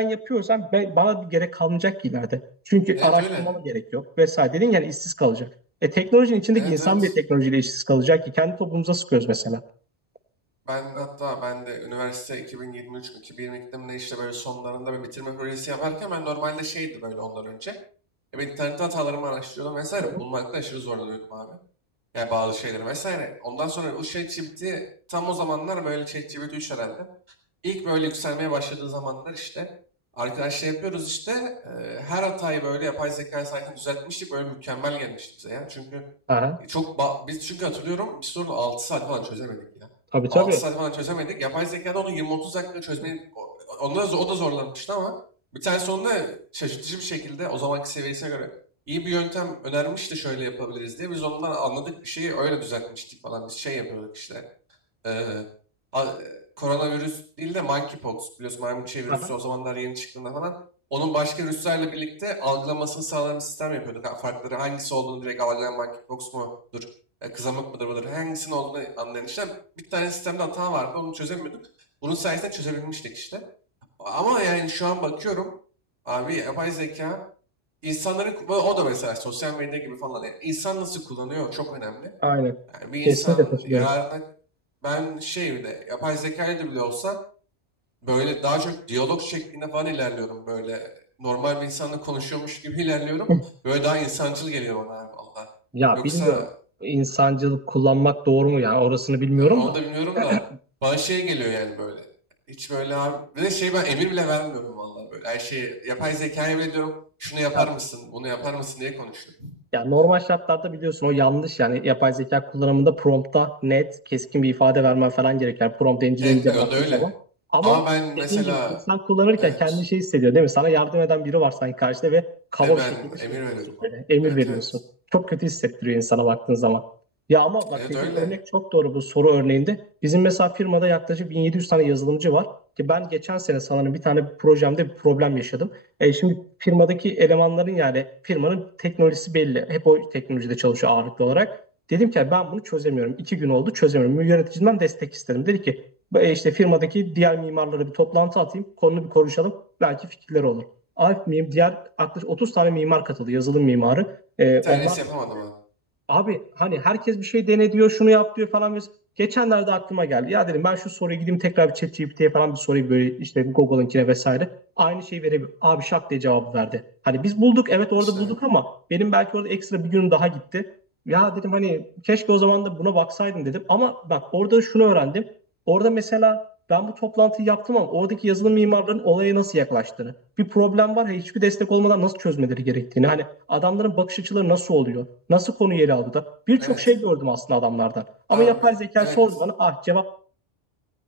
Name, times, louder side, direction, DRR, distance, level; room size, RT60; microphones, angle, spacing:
voice 1, 0.0-2.4 2.7-5.5 5.8-9.6 10.9-11.1 20.0-20.2 36.3-36.6 40.1-40.6 59.1-59.2 82.2-82.6 83.0-83.9 93.3-93.4 95.7-96.4 96.8-99.7 100.2-100.4 107.5-107.7 109.7-117.1 117.5-117.8 118.3-118.6 118.9-122.2 122.5-122.9 123.8-124.7 125.1-126.8 127.3-129.8 130.0-132.5 132.8-135.7 136.0-141.5 141.9-145.8 146.1-149.5 149.8-150.0 150.3-150.6 151.0-154.1 154.4-155.0 156.1-158.9 159.2-164.5 164.8-168.6 168.9-170.6 171.1-175.2 175.7-176.4 176.7-180.1 180.4-188.0 188.3-190.0, right 2 dB, 10° right, 11 dB, 0.9 m, -20 dB
voice 2, 2.9-3.4 6.6-7.1 10.7-17.7 18.3-21.6 22.1-27.1 27.6-29.7 30.2-36.0 36.7-39.6 40.3-45.1 45.6-48.5 48.9-54.4 55.0-55.4 55.9-60.5 60.9-66.5 67.2-69.5 69.9-71.5 72.0-73.4 74.0-75.5 76.1-77.2 77.8-82.1 82.8-84.2 84.8-87.2 88.0-90.9 91.2-93.3 93.6-95.5 95.9-96.5 99.4-100.4 100.8-102.1 102.5-106.9 107.2-109.5 116.2-117.0 117.6-118.8 119.4-119.8 122.6-123.7 124.2-124.6 127.7-128.3 154.6-155.5 168.0-168.3 186.6-186.8 188.3-188.7 189.0-189.2, right 2 dB, 85° right, 5 dB, 4.5 m, -27 dB
18.5 x 18.5 x 4.1 m, 0.40 s
omnidirectional pair, 1.1 m